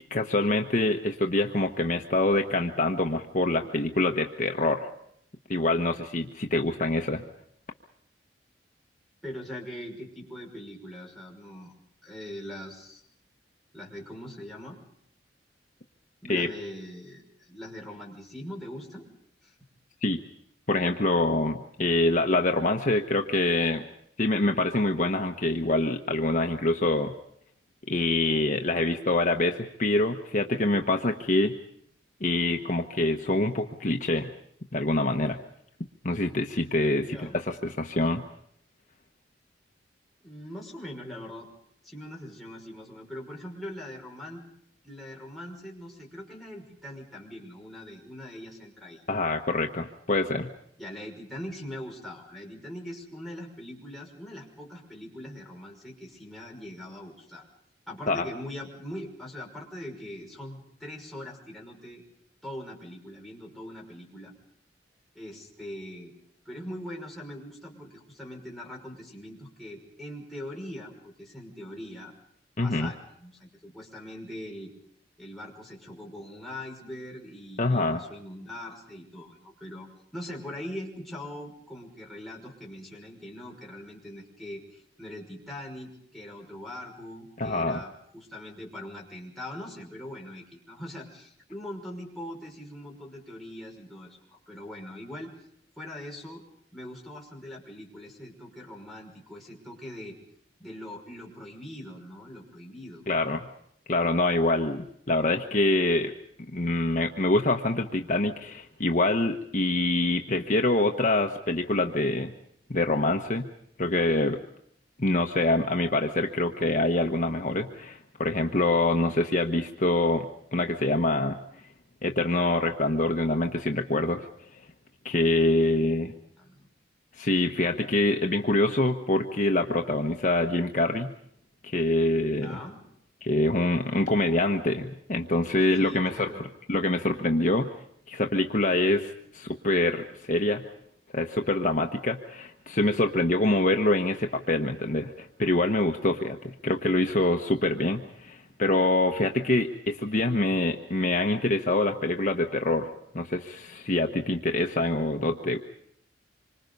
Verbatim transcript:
Casualmente estos días como que me he estado decantando más por las películas de terror. Igual no sé si, si te gustan esas. Pero, o sea, ¿qué, qué tipo de película? O sea, no, eh, las, las de, ¿cómo se llama? Las Eh, de, las de romanticismo, ¿te gustan? sí, por ejemplo, eh, la, la de romance creo que sí me, me parecen muy buenas, aunque igual algunas incluso eh, las he visto varias veces, pero fíjate que me pasa que eh, como que son un poco cliché de alguna manera. No sé si te, si te, si te da Ya. esa sensación. Más o menos, la verdad. Sí me da una sensación así, más o menos. Pero, por ejemplo, la de roman, la de romance, no sé, creo que es la del Titanic también, ¿no? Una de, una de ellas entra ahí. Ah, correcto, puede ser. Ya, la de Titanic sí me ha gustado. La de Titanic es una de las películas, una de las pocas películas de romance que sí me ha llegado a gustar. Aparte que Ah, muy, a- muy, o sea, aparte de que son tres horas tirándote toda una película, viendo toda una película, este, pero es muy bueno, o sea, me gusta porque justamente narra acontecimientos que en teoría, porque es en teoría, ujú. pasaron, ¿no? O sea, que supuestamente el, el barco se chocó con un iceberg y, y empezó a Ajá. inundarse y todo, ¿no? Pero, no sé, por ahí he escuchado como que relatos que mencionan que no, que realmente no es que no era el Titanic, que era otro barco, que Ajá. era justamente para un atentado, no sé, pero bueno, X, ¿no? O sea, un montón de hipótesis, un montón de teorías y todo eso, ¿no? Pero bueno, igual, fuera de eso, me gustó bastante la película, ese toque romántico, ese toque de, de lo, lo prohibido, ¿no? Lo prohibido. Claro, claro, no, igual. La verdad es que me, me gusta bastante el Titanic, igual, y prefiero otras películas de, de romance. Creo que, no sé, a, a mi parecer creo que hay algunas mejores. Por ejemplo, no sé si has visto una que se llama Eterno Resplandor de una mente sin recuerdos, que Ah, no. sí, fíjate que es bien curioso porque la protagoniza Jim Carrey, que, ¿Ya? que es un, un comediante. Entonces, lo Sí, que me sorpre- recuerdo. lo que me sorprendió, que esa película es súper seria, o sea, es súper dramática. Entonces me sorprendió como verlo en ese papel, ¿me entendés? Pero igual me gustó, fíjate. Creo que lo hizo súper bien. Pero fíjate que estos días me, me han interesado las películas de terror. No sé si a ti te interesan o no te...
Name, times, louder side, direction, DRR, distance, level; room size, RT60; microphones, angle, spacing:
voice 1, 0.1-4.9 5.5-7.2 16.3-16.5 20.0-20.2 20.7-23.8 24.2-27.1 27.9-31.5 32.2-34.3 34.7-35.4 36.0-37.1 37.3-38.2 49.1-50.5 58.1-58.2 72.6-72.9 77.6-78.0 87.4-87.8 103.1-103.5 103.9-106.1 106.5-112.3 112.7-113.5 113.8-114.4 115.0-120.3 120.5-121.4 122.0-124.3 125.0-126.1 127.2-131.1 131.6-132.6 133.2-136.3 136.7-137.7 138.1-140.6 141.1-146.4 146.6-152.9 153.1-155.6, left 2 dB, 45° left, 3 dB, 1.1 m, -25 dB
voice 2, 9.2-11.7 12.0-13.0 13.7-14.8 16.2-19.1 19.4-19.5 33.5-33.6 36.9-37.4 40.2-41.5 41.8-44.4 44.8-49.0 50.8-57.5 57.9-62.0 62.4-64.3 65.1-66.1 66.5-72.1 72.6-74.7 75.2-94.2 94.5-95.3 95.8-96.4 96.7-100.2 100.6-103.0 125.4-125.8 126.4-126.7 132.2-132.8 135.7-136.5, left 1 dB, ahead, -3 dB, 5.8 m, -42 dB
26.5 x 25.0 x 5.5 m, 0.70 s
head